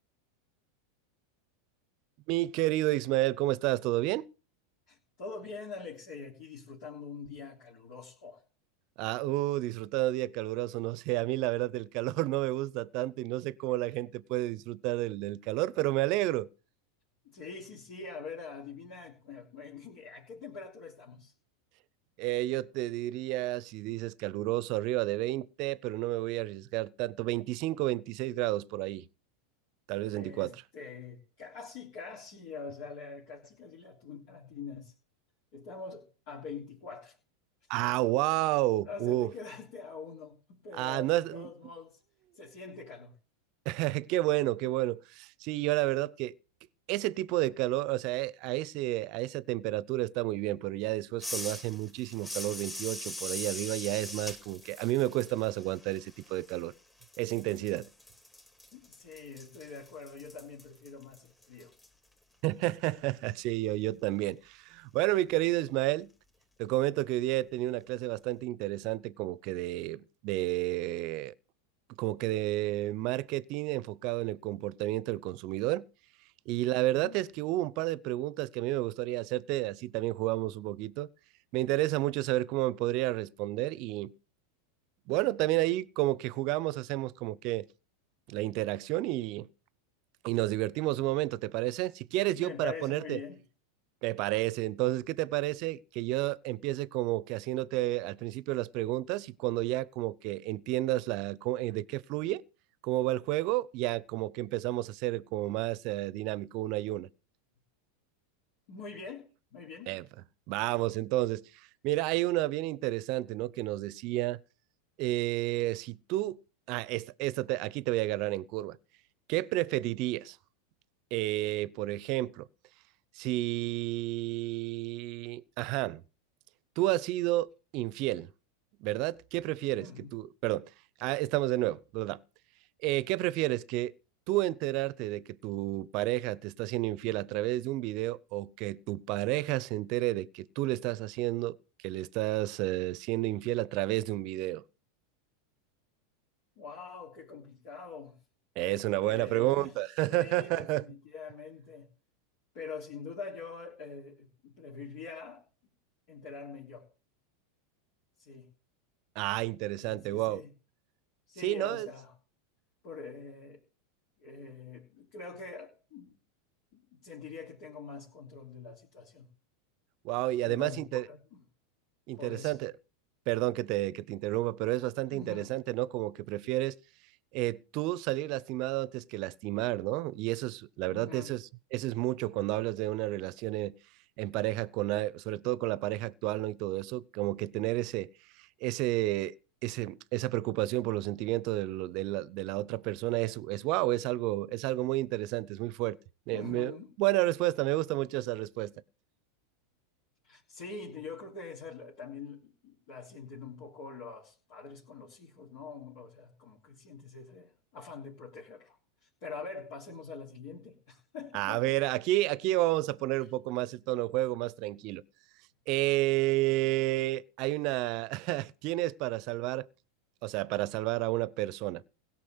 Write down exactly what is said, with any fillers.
Mi querido Ismael, ¿cómo estás? ¿Todo bien? Todo bien, Alexei, aquí disfrutando un día caluroso. Ah, uh, disfrutando día caluroso, no sé, a mí la verdad el calor no me gusta tanto y no sé cómo la gente puede disfrutar del, del calor, pero me alegro. Sí, sí, sí, a ver, adivina eh, a qué temperatura estamos. Eh, yo te diría, si dices caluroso, arriba de veinte, pero no me voy a arriesgar tanto, veinticinco, veintiséis grados por ahí, tal vez veinticuatro. Este, casi, casi, o sea, la- casi, casi la tu- latinas. Estamos a veinticuatro. Ah, wow, O sea, te uf. quedaste a uno, Ah, no pero es, de todos modos se siente calor. qué bueno, qué bueno. Sí, yo la verdad que que ese tipo de calor, o sea, eh, a ese, a esa temperatura está muy bien, pero ya después cuando hace muchísimo calor, veintiocho por ahí arriba, ya es más como que a mí me cuesta más aguantar ese tipo de calor, esa intensidad. Sí, estoy de acuerdo, yo también prefiero más el frío. Sí, yo, yo también. Bueno, mi querido Ismael, te comento que hoy día he tenido una clase bastante interesante como que de, de, como que de marketing enfocado en el comportamiento del consumidor. Y la verdad es que hubo un par de preguntas que a mí me gustaría hacerte, así también jugamos un poquito. Me interesa mucho saber cómo me podría responder y bueno, también ahí como que jugamos, hacemos como que la interacción y, y nos divertimos un momento, ¿te parece? Si quieres Me yo para parece muy ponerte bien. me parece. Entonces, ¿qué te parece que yo empiece como que haciéndote al principio las preguntas y cuando ya como que entiendas la, cómo- eh, de qué fluye, cómo va el juego, ya como que empezamos a hacer como más eh, dinámico una y una? Muy bien, muy bien. Epa, vamos, entonces. Mira, hay una bien interesante, ¿no? Que nos decía, eh, si tú, ah, esta, esta te- aquí te voy a agarrar en curva. ¿Qué preferirías? Eh, por ejemplo, si, ajá. Tú has sido infiel, ¿verdad? ¿Qué prefieres que tú, perdón, ah, estamos de nuevo, ¿verdad? Eh, ¿qué prefieres que tú enterarte de que tu pareja te está haciendo infiel a través de un video o que tu pareja se entere de que tú le estás haciendo, que le estás eh, siendo infiel a través de un video? Wow, qué complicado. Es una buena Este, pregunta. sí, definitivamente. Pero sin duda yo eh, preferiría enterarme yo. Sí, Ah, sí, interesante, sí, wow. sí. Sí, Sí, ¿no? o Es- sea, por, eh, eh, creo que sentiría que tengo más control de la situación. Wow, y además Entonces, por, por eso. interesante, perdón que te, que te interrumpa, pero es bastante Ujú. interesante, ¿no? Como que prefieres eh, tú salir lastimado antes que lastimar, ¿no? Y eso es, la verdad, eso Ujú. es, eso es mucho cuando hablas de una relación en, en pareja, con, a- sobre todo con la pareja actual, ¿no? Y todo eso, como que tener ese, ese, ese, esa preocupación por los sentimientos de, lo- de la, de la otra persona es, es wow, es algo, es algo muy interesante, es muy fuerte. Me- me- Ujú. buena respuesta, me gusta mucho esa respuesta. Sí, yo creo que esa es la- también la sienten un poco los padres con los hijos, ¿no? O sea, como que sientes ese afán de protegerlo. Pero a ver, pasemos a la siguiente. A ver, aquí, aquí vamos a poner un poco más el tono de juego, más tranquilo. Eh, hay una, tienes para salvar, o sea, para salvar a una persona.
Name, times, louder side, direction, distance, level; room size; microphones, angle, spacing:
voice 1, 2.3-4.3 9.0-16.5 22.2-29.1 29.9-30.6 37.7-39.3 40.7-41.5 43.7-46.3 46.9-56.7 57.2-57.9 62.4-66.1 66.6-71.3 72.0-75.8 76.5-81.1 81.5-84.1 85.1-87.7 88.3-89.5 90.2-93.2 94.0-102.4 102.8-107.1 109.9-110.0 110.5-111.5 111.8-114.4 115.0-116.4 116.7-118.8 119.3-120.4 121.1-122.5 123.2-126.0 126.8-127.5 127.7-128.3 128.8-130.7 131.0-132.2 132.8-133.9 134.3-141.6 141.8-144.6 148.6-150.8 159.2-160.4 161.4-161.9 170.0-171.1 172.1-172.7 173.3-176.7 177.3-181.4 181.7-183.8 184.2-188.1 188.6-189.3 189.6-196.0 196.3-196.7 197.0-198.7 211.3-215.0 215.7-219.7 220.2-221.8, right 17 dB, 55° right, 0.7 m, -31 dB
voice 2, 4.9-8.4 17.3-21.3 30.1-34.9 35.5-37.2 38.8-42.0 42.4-43.1 44.6-44.7 58.7-61.7 76.9-77.2 92.4-93.4 108.7-109.9 129.8-130.1 146.6-148.2 148.6-149.7 150.1-151.9 152.5-155.4 156.1-156.9 158.2-158.5 159.8-160.5 161.3-162.1 162.8-163.6 164.2-166.2 166.7-169.3 170.4-171.4 172.2-172.6 175.1-175.5 180.9-181.4 196.3-196.9 200.2-211.8, left 4 dB, 65° left, 3.5 m, -44 dB
sound 1, 51.2-56.7 57.0-61.9, left 1 dB, 15° left, 2.2 m, -42 dB
17.0 x 6.0 x 8.0 m
hypercardioid pair, 110°, 0 cm